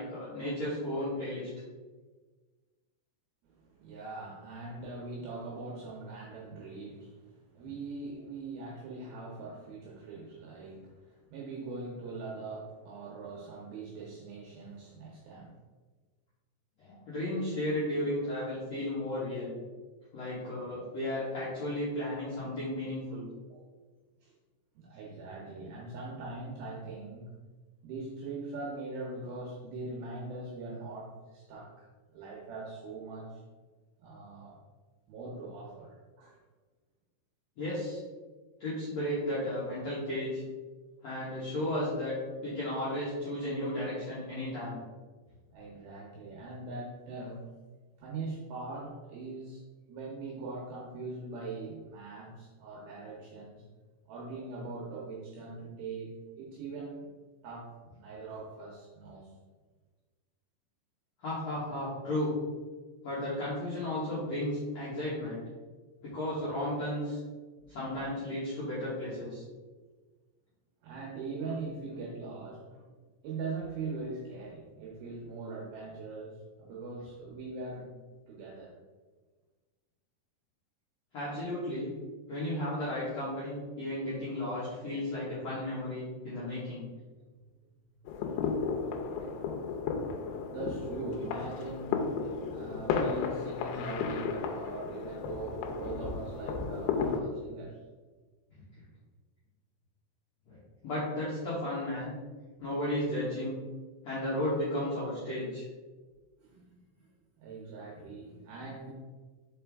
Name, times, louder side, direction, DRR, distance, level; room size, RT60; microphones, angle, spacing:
voice 1, 0.0-1.5 16.8-19.5 20.1-23.3 37.6-38.0 38.6-40.4 41.0-42.1 42.4-44.8 61.2-62.4 63.0-65.4 66.0-67.2 67.7-69.4 81.1-81.9 82.3-86.8 100.5-100.6 100.8-102.1 102.6-103.6 104.0-105.7, left 1 dB, 70° left, -9 dB, 1.6 m, -34 dB
voice 2, 3.4-15.6 23.5-23.7 24.2-24.3 24.8-27.4 27.8-33.4 34.0-34.6 35.1-36.4 45.5-47.5 48.0-49.6 49.9-53.6 54.1-57.1 57.4-59.3 67.6-68.0 70.8-72.9 73.2-77.9 78.3-78.7 90.5-92.1 92.5-97.8 106.4-107.1 107.4-108.9, right 3 dB, 75° right, -3 dB, 2.2 m, -41 dB
sound 1, 88.1-97.2, left 5 dB, 90° left, 3.0 m, -34 dB
5.5 x 4.9 x 3.4 m, 1.4 s
omnidirectional pair, 5.1 m